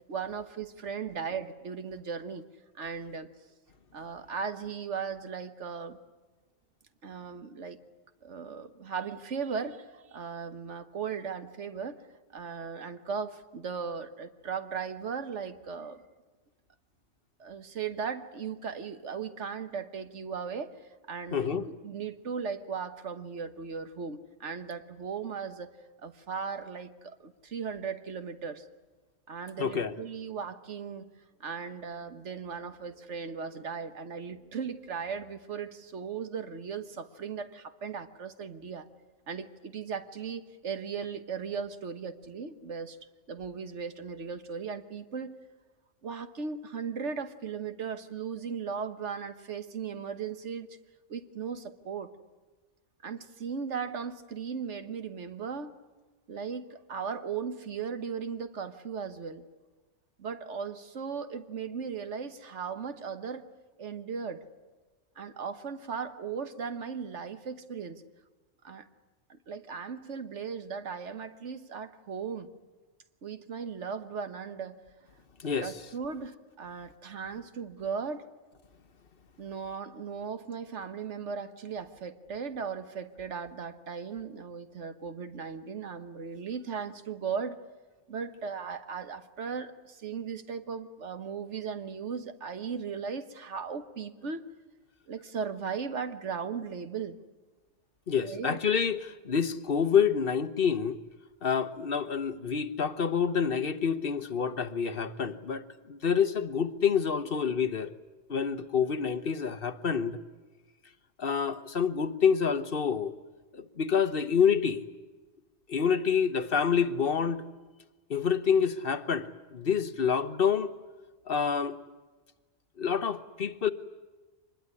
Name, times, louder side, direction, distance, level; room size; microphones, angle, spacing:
voice 1, 0.1-2.4 2.7-3.3 3.9-6.0 7.0-7.8 8.2-12.0 12.3-16.0 17.4-20.8 21.1-25.7 26.0-28.6 29.3-31.0 31.4-38.9 39.3-43.0 43.3-45.4 46.0-50.8 51.1-52.1 53.0-55.7 56.3-59.4 60.2-63.5 63.8-64.4 65.2-68.0 68.6-68.9 69.3-72.5 73.2-74.8 75.6-78.3 79.4-87.6 88.1-94.4 95.1-97.2 98.2-98.6, right 6 dB, 80° right, 1.6 m, -37 dB
voice 2, 21.3-21.7 29.6-29.9 75.4-75.7 98.1-101.0 101.4-107.9 108.3-110.2 111.2-113.1 113.5-114.8 115.7-117.4 118.1-120.7 121.3-121.8 122.8-123.7, left 7 dB, 55° left, 1.2 m, -27 dB
25.0 x 21.0 x 9.8 m
omnidirectional pair, 1.2 m